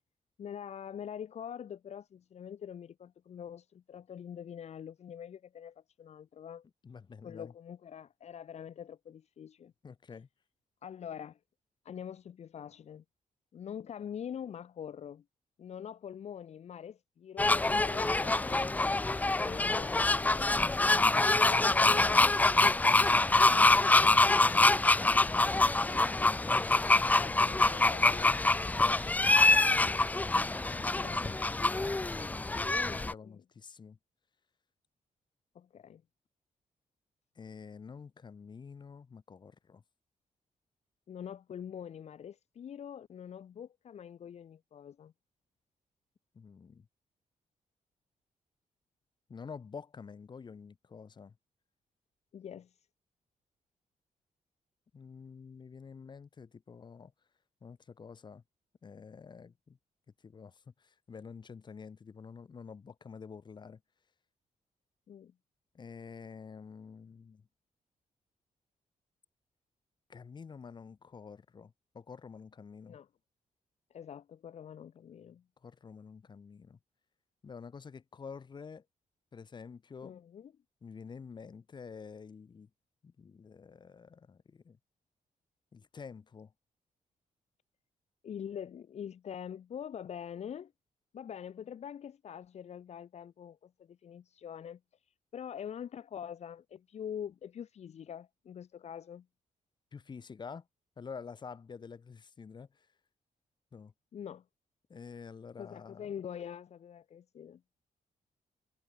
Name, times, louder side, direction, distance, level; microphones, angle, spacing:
voice 1, 0.4-6.6 7.2-9.7 10.8-11.4 11.8-13.0 13.5-15.2 15.6-18.7 19.3-20.7 21.4-22.2 25.9-26.0 27.1-28.3 30.3-31.4 33.2-33.4 35.5-36.0 41.1-45.1 52.3-52.8 65.1-65.3 72.9-73.1 73.9-75.4 80.0-80.5 88.2-90.7 91.1-94.8 95.3-99.3 104.1-104.4 105.6-107.6, left 8 dB, 55° left, 2.7 m, -44 dB
voice 2, 6.8-7.5 9.8-10.3 24.0-24.8 28.9-29.1 30.7-34.0 37.4-39.8 46.3-46.9 49.3-51.4 54.9-57.1 57.6-58.4 58.8-59.8 60.2-63.8 65.7-67.5 70.1-73.0 75.6-76.8 77.4-78.8 79.3-80.2 80.8-82.7 83.0-84.8 85.7-86.5 99.9-100.7 101.0-102.9 103.7-103.9 104.9-106.1, left 5 dB, 35° left, 5.1 m, -48 dB
sound 1, 17.4-33.1, left 2 dB, 10° left, 0.6 m, -25 dB
wide cardioid pair, 175°, 14 cm